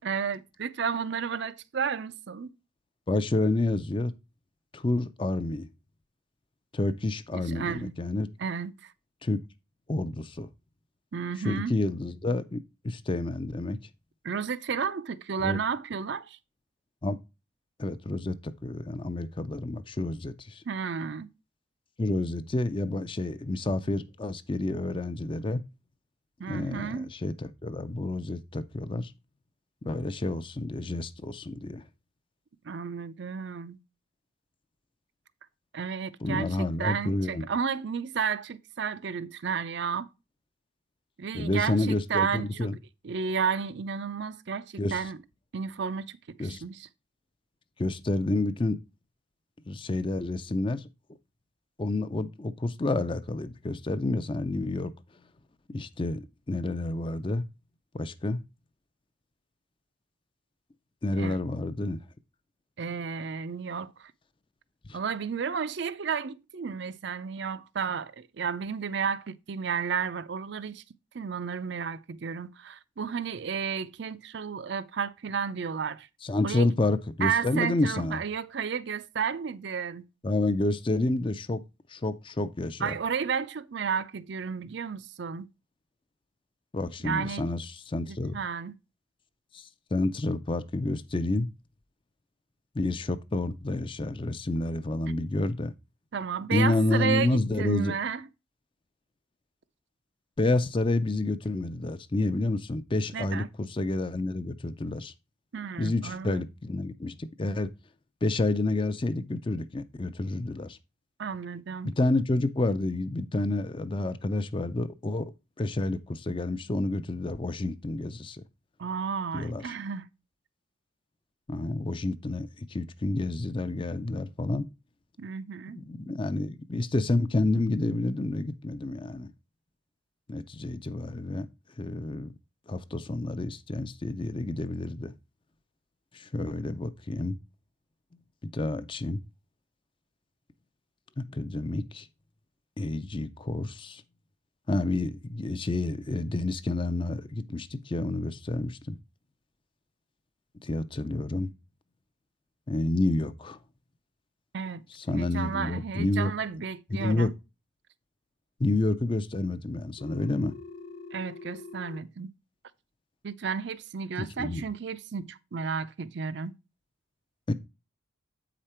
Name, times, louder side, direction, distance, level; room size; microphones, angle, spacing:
voice 1, 0.0-2.5 7.3-7.9 8.4-8.9 11.1-11.7 14.2-16.4 20.7-21.3 26.4-27.1 32.6-33.8 35.7-40.1 41.2-42.7 43.0-45.2 45.5-46.9 61.2-61.4 62.8-64.1 64.9-70.8 71.1-76.1 76.4-76.7 77.2-80.0 82.8-85.5 87.0-87.4 88.1-88.7 96.1-98.2 103.1-103.5 105.5-106.4 111.2-111.9 118.8-120.1 125.2-125.8 154.5-154.8 155.1-157.3 161.1-162.3 163.2-166.5, right 6 dB, 55° right, 0.4 m, -32 dB
voice 2, 3.1-4.1 4.7-5.7 6.7-8.3 9.2-9.4 9.9-10.5 11.4-13.8 15.4-15.6 17.0-17.2 17.8-20.6 22.0-25.6 26.5-29.1 29.9-31.8 36.2-37.5 41.3-42.8 44.8-45.0 46.4-46.6 47.8-48.8 49.7-50.9 51.8-54.9 55.7-57.4 57.9-58.4 61.0-62.0 64.9-65.0 76.2-78.2 80.2-81.6 81.9-82.9 86.7-88.4 89.5-91.5 92.7-95.7 96.5-98.0 100.4-105.1 105.8-107.7 108.2-110.8 111.8-115.3 115.6-118.4 119.3-119.7 121.5-124.7 125.7-129.3 130.3-131.5 131.8-132.3 132.7-135.1 136.1-137.4 138.5-139.2 141.2-142.1 142.8-144.0 144.7-149.0 150.6-151.5 152.7-153.6 154.9-156.3 156.9-157.3 158.6-160.5 164.2-164.6 167.5-167.6, left 2 dB, 25° left, 0.4 m, -29 dB
Telephone, 160.0-162.0, left 3 dB, 45° left, 1.2 m, -44 dB
8.2 x 5.0 x 4.3 m
head